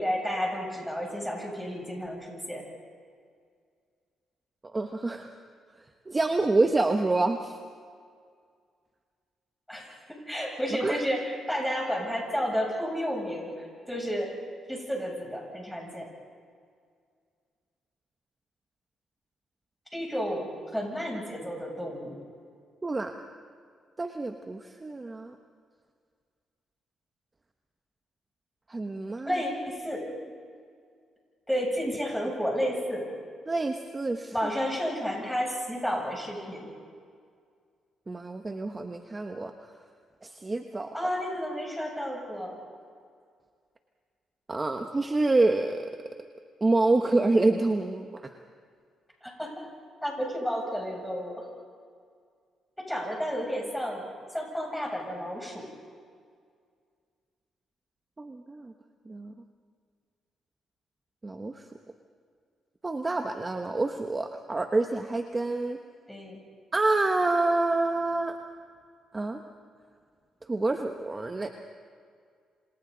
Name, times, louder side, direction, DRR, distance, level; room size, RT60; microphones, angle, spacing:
voice 1, 0.0-2.6 9.7-13.5 13.9-14.3 14.7-16.1 19.9-20.5 20.7-22.2 29.2-30.0 31.5-33.0 34.3-36.7 40.9-42.5 49.2-49.5 50.0-51.4 52.8-54.1 54.3-55.6 66.1-66.4, equal, ahead, -1 dB, 7.8 m, -31 dB
voice 2, 4.6-5.4 5.8-7.6 10.8-11.0 22.8-23.1 24.0-25.4 28.7-29.4 33.5-34.3 38.1-39.8 40.2-40.9 44.5-45.9 46.6-48.4 58.2-58.7 59.1-59.3 61.2-61.7 62.8-65.8 66.7-68.4 69.1-69.4 70.4-71.5, right 2 dB, 25° right, 5 dB, 1.2 m, -27 dB
28.5 x 26.5 x 4.1 m, 2.1 s
cardioid pair, 90°, 0 cm